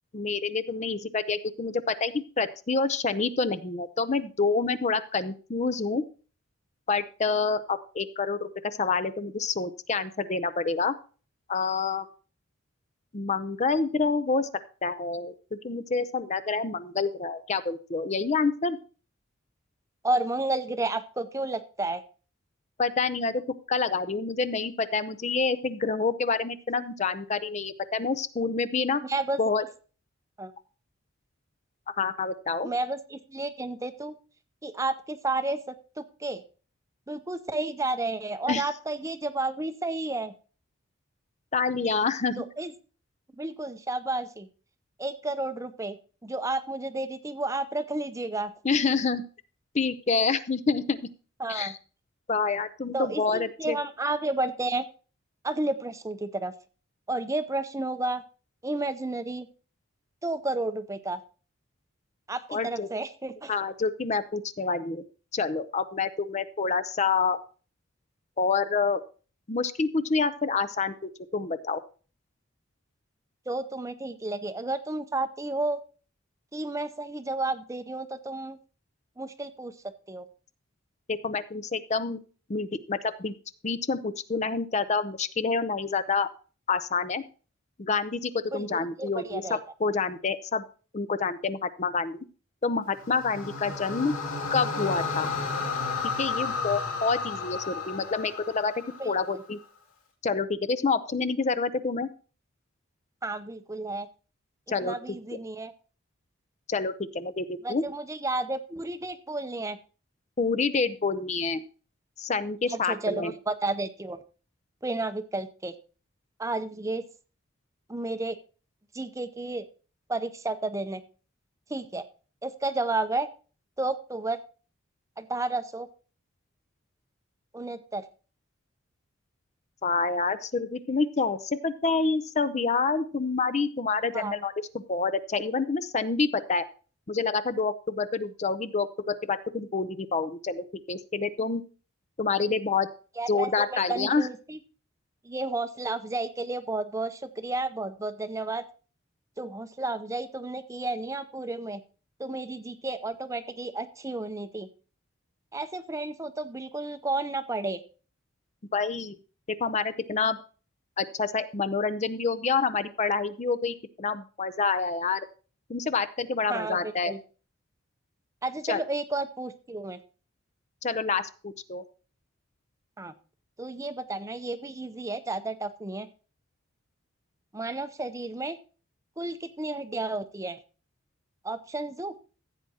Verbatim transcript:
मेरे लिए तुमने इजी कर दिया, क्योंकि मुझे पता है कि पृथ्वी और शनि तो नहीं है, तो मैं दो में थोड़ा कंफ्यूज हूँ। बट अब एक करोड़ रुपए का सवाल है तो मुझे सोच के आंसर देना पड़ेगा। अ, मंगल ग्रह हो सकता है, क्योंकि मुझे ऐसा लग रहा है मंगल ग्रह। क्या बोलती हो, यही आंसर? और मंगल ग्रह आपको क्यों लगता है? पता नहीं, मैं तो तुक्का लगा रही हूँ, मुझे नहीं पता है। मुझे ये ऐसे ग्रहों के बारे में इतना जानकारी नहीं है। पता है मैं स्कूल में भी ना मैं बस बहुत। इस, हाँ, हाँ हाँ बताओ। मैं बस इसलिए चिंतित हूँ कि आपके सारे स- तुक्के बिल्कुल सही जा रहे हैं और आपका ये जवाब भी सही है। तालियां। तो इस बिल्कुल शाबाशी। एक करोड़ रुपए जो आप मुझे दे रही थी वो आप रख लीजिएगा। ठीक है। हाँ। वाह यार, तुम तो तो बहुत इसी से अच्छे। हम आगे बढ़ते हैं अगले प्रश्न की तरफ। और ये प्रश्न होगा इमेजिनरी दो करोड़ रुपए का आपकी और तरफ जो, से। हाँ, जो कि मैं पूछने वाली हूँ। चलो अब मैं तुम्हें थोड़ा सा और अ, मुश्किल पूछूं या फिर आसान पूछूं, तुम बताओ। जो तुम्हें ठीक लगे। अगर तुम चाहती हो कि मैं सही जवाब दे रही हूँ तो तुम मुश्किल पूछ सकती हो। देखो मैं तुमसे एकदम मीडि- मतलब बीच बीच में पूछती हूँ, ना ही ज्यादा मुश्किल है और ना ही ज्यादा आसान है। गांधी जी को तो तुम बिल्कुल ये जानती बढ़िया होगी, रहेगा। सबको जानते हैं, सब उनको जानते हैं, महात्मा गांधी। तो महात्मा गांधी का जन्म कब हुआ था? ठीक है, ये बहुत इजी है सुरभि, मतलब मेरे को तो लगा था कि थोड़ा बिल्कुल। बोलती। चलो ठीक है, तो इसमें ऑप्शन देने की जरूरत है तुम्हें? हाँ बिल्कुल है। चलो इतना भी ठीक इजी है। नहीं है। चलो ठीक है, मैं दे देती हूँ। वैसे मुझे याद है पूरी डेट बोलनी है। पूरी डेट बोलनी है। सन के अच्छा साथ चलो मैं बहन। बता देती हूँ बिना विकल्प के। आज ये मेरे जीके की परीक्षा का दिन है। ठीक है। इसका जवाब है दो अक्टूबर अठारह सौ उनहत्तर। वाह यार सुरभि, तुम्हें कैसे पता है ये सब यार? तुम्हारी तुम्हारा जनरल हाँ नॉलेज तो बहुत अच्छा है, इवन तुम्हें सन भी पता है। मुझे लगा था दो अक्टूबर पे रुक जाओगी, दो अक्टूबर के बाद तो कुछ बोल ही नहीं पाओगी। चलो ठीक है, इसके लिए तुम, तुम्हारे लिए बहुत यार वैसे जोरदार मैं तालियां। कंफ्यूज थी। ये हौसला अफजाई के लिए बहुत बहुत शुक्रिया, बहुत बहुत धन्यवाद। जो हौसला अफजाई तुमने की है नहीं पूरे में, तो मेरी जीके ऑटोमेटिकली अच्छी होनी थी। ऐसे फ्रेंड्स हो तो बिल्कुल कौन ना पढ़े। भाई देखो, हमारा कितना अच्छा सा मनोरंजन भी हो गया और हमारी पढ़ाई भी हो गई, कितना मजा आया यार। तुमसे बात करके बड़ा हाँ मजा आता है। बिल्कुल। अच्छा चल, चलो एक और पूछती हूँ मैं। चलो लास्ट पूछ लो। हाँ तो ये बताना, ये भी इजी है, ज्यादा टफ नहीं है। मानव शरीर में कुल कितनी हड्डियां होती है? ऑप्शन दो।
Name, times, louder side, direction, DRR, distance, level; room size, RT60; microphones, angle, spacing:
voice 1, 0.1-6.0 6.9-10.9 11.5-12.1 13.1-14.5 14.8-18.8 22.8-23.4 23.7-29.0 29.4-29.6 32.0-32.7 38.5-38.7 41.5-42.4 48.6-49.2 49.7-51.0 51.5-51.8 52.3-53.8 62.5-62.9 63.5-65.0 65.3-67.4 68.4-69.0 69.5-71.8 81.1-82.2 82.5-83.3 83.6-86.3 86.7-87.2 87.8-90.6 90.9-92.2 92.6-94.1 94.5-95.3 96.2-99.6 100.2-102.1 104.7-105.2 106.7-107.8 110.4-111.6 112.2-113.3 129.8-134.5 134.9-136.6 137.1-141.6 142.2-142.9 143.3-144.3 158.7-159.2 159.5-160.4 161.0-165.2 165.7-167.1 168.6-168.8 170.8-171.8, left 4 dB, 35° left, 11 dB, 0.5 m, -27 dB
voice 2, 20.0-22.0 29.1-29.4 30.4-30.5 32.6-34.1 34.6-35.6 36.0-36.4 37.1-40.3 42.4-42.7 43.4-44.5 45.0-46.0 46.2-48.5 51.4-51.7 52.9-54.8 55.4-56.5 57.1-58.2 58.6-59.5 60.2-61.2 62.3-63.5 73.5-75.8 76.5-78.6 79.2-79.7 80.1-80.3 88.5-88.6 89.0-89.6 99.0-99.4 103.2-104.1 104.8-105.7 107.6-109.8 112.7-114.2 114.8-115.7 116.4-117.0 117.9-118.4 118.9-119.6 120.1-121.0 121.7-122.0 122.4-123.3 123.8-124.4 125.2-125.9 127.5-128.0 134.1-134.3 143.2-144.6 145.3-148.6 149.4-151.8 152.2-154.7 155.5-157.8 166.5-166.8 167.1-167.2 168.4-170.0 173.0-173.1 173.6-176.1 177.5-178.6 179.2-180.6 181.4-182.1, right 2 dB, 15° right, 11 dB, 0.6 m, -31 dB
sound 1, 92.9-99.3, left 4 dB, 85° left, 2.4 m, -32 dB
15.0 x 8.3 x 2.8 m, 0.37 s
head